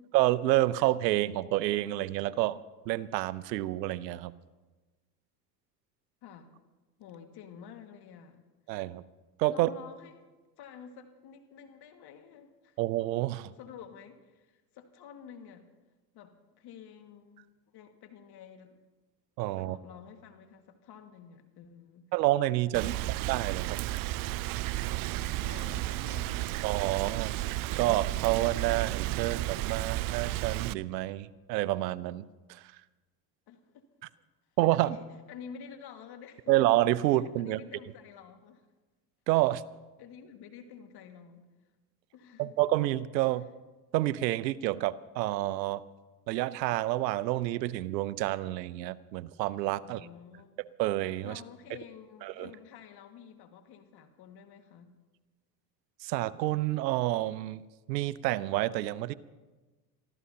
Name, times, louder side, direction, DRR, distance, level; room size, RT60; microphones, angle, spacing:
voice 1, 0.1-2.6 2.9-4.3 8.7-9.0 9.4-9.7 12.8-13.5 19.4-19.8 22.1-22.9 23.3-23.8 26.6-27.3 27.8-32.6 34.6-35.0 36.5-37.6 39.3-39.6 42.4-43.5 43.9-45.8 46.3-50.0 50.8-51.4 52.2-52.5 56.0-57.6 57.9-59.1, right 16 dB, 80° right, 17 dB, 0.7 m, -28 dB
voice 2, 7.0-8.4 9.5-10.2 10.6-12.8 13.6-15.7 16.1-18.8 19.6-22.1 22.8-23.2 25.2-26.6 33.5-33.8 34.7-36.5 37.1-38.6 40.0-41.5 42.1-42.6 49.8-50.6 51.2-54.9, left 7 dB, 50° left, 5 dB, 2.0 m, -50 dB
Rain, 22.7-30.7, right 17 dB, 45° right, 0.5 m, -33 dB
26.0 x 14.0 x 2.9 m, 1.2 s
hypercardioid pair, 90°, 49 cm